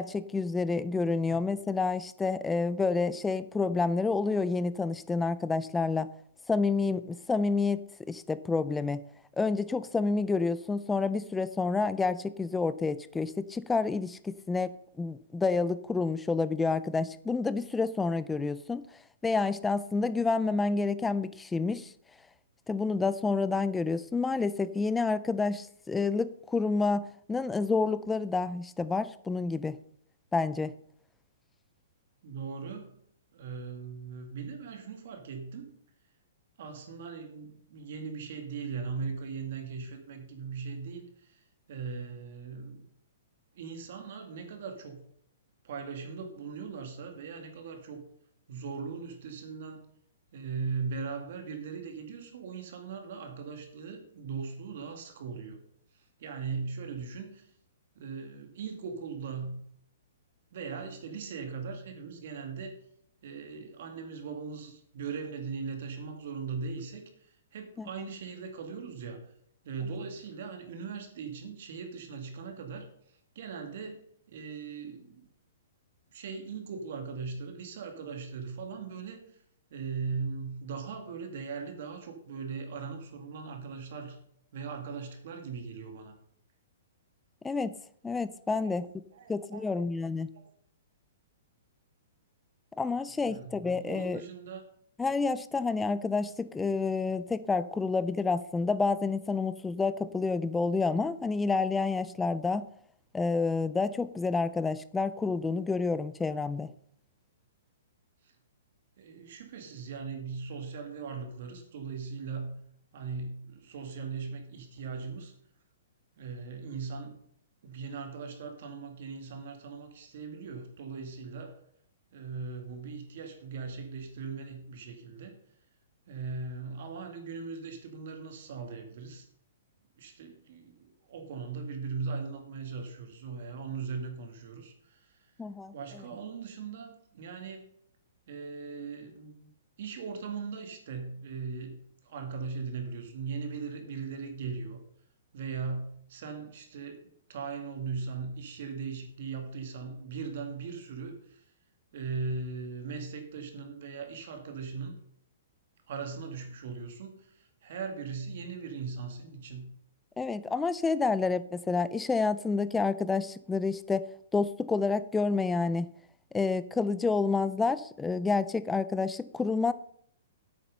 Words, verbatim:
gerçek yüzleri görünüyor. Mesela işte e, böyle şey problemleri oluyor yeni tanıştığın arkadaşlarla. Samimi, samimiyet işte problemi. Önce çok samimi görüyorsun, sonra bir süre sonra gerçek yüzü ortaya çıkıyor. İşte çıkar ilişkisine dayalı kurulmuş olabiliyor arkadaşlık. Bunu da bir süre sonra görüyorsun. Veya işte aslında güvenmemen gereken bir kişiymiş. İşte bunu da sonradan görüyorsun. Maalesef yeni arkadaşlık kurmanın zorlukları da işte var bunun gibi bence. Doğru. Ee, bir de ben şunu fark ettim. Aslında hani yeni bir şey değil, yani Amerika'yı yeniden keşfetmek gibi bir şey değil. Ee, insanlar ne kadar çok paylaşımda bulunuyorlarsa veya ne kadar çok zorluğun üstesinden e, beraber birileriyle geliyorsa o insanlarla arkadaşlığı, dostluğu daha sıkı oluyor. Yani şöyle düşün, e, ilkokulda veya işte liseye kadar hepimiz genelde e, annemiz babamız görev nedeniyle taşınmak zorunda değilsek hep aynı şehirde kalıyoruz ya. E, dolayısıyla hani üniversite için şehir dışına çıkana kadar genelde e, şey ilkokul arkadaşları, lise arkadaşları falan böyle e, daha böyle değerli, daha çok böyle aranıp sorulan arkadaşlar veya arkadaşlıklar gibi geliyor bana. Evet, evet ben de katılıyorum yani. Ama E, şey tabii Onun e, dışında her yaşta hani arkadaşlık e, tekrar kurulabilir aslında. Bazen insan umutsuzluğa kapılıyor gibi oluyor ama hani ilerleyen yaşlarda e, da çok güzel arkadaşlıklar kurulduğunu görüyorum çevremde. E, şüphesiz yani biz sosyal bir varlıklarız. Dolayısıyla hani sosyalleşmek ihtiyacımız, e, insan yeni arkadaşlar tanımak, yeni insanlar tanımak isteyebiliyor. Dolayısıyla e, bu bir ihtiyaç, bu gerçekleştirilmeli bir şekilde. E, Ama hani günümüzde işte bunları nasıl sağlayabiliriz? İşte e, o konuda birbirimizi aydınlatmaya çalışıyoruz veya onun üzerine konuşuyoruz. Hı hı, Başka evet. onun dışında yani e, iş ortamında işte e, arkadaş edinebiliyorsun. Yeni birileri, birileri geliyor. Veya sen işte tayin olduysan, iş yeri değişikliği yaptıysan birden bir sürü e, meslektaşının veya iş arkadaşının arasına düşmüş oluyorsun. Her birisi yeni bir insan senin için. Evet ama şey derler hep mesela iş hayatındaki arkadaşlıkları işte dostluk olarak görme yani. Ee, kalıcı olmazlar. Ee, gerçek arkadaşlık kurulmaz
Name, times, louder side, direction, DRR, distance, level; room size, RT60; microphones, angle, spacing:
voice 1, 0.0-6.1 6.5-7.8 8.1-9.0 9.4-18.8 19.2-21.9 22.7-29.8 30.3-30.7 67.8-67.9 87.4-87.7 88.0-88.8 89.3-90.3 92.8-94.2 95.0-102.7 103.1-106.7 135.4-135.7 160.2-164.0 164.3-165.9 166.3-169.7, left 4 dB, 5° left, 14 dB, 0.4 m, -29 dB
voice 2, 32.2-33.0 33.3-35.7 36.6-42.8 43.5-45.1 45.6-48.1 48.5-49.9 50.3-55.6 55.9-57.5 57.9-59.6 60.5-62.8 63.2-69.3 69.6-72.9 73.4-75.3 76.1-79.3 79.7-84.2 84.5-86.2 88.5-88.8 89.1-89.8 90.3-90.5 93.2-94.6 108.2-108.3 109.0-112.6 112.9-115.3 116.2-117.1 117.6-121.6 122.1-125.4 126.1-129.3 130.0-135.3 135.7-137.7 138.3-139.5 139.8-141.8 142.0-144.8 145.3-147.0 147.3-151.5 151.9-155.0 155.9-159.7, right 5 dB, 50° right, 5 dB, 2.2 m, -39 dB
10.0 x 8.6 x 5.5 m, 0.66 s
hypercardioid pair, 175°, 0 cm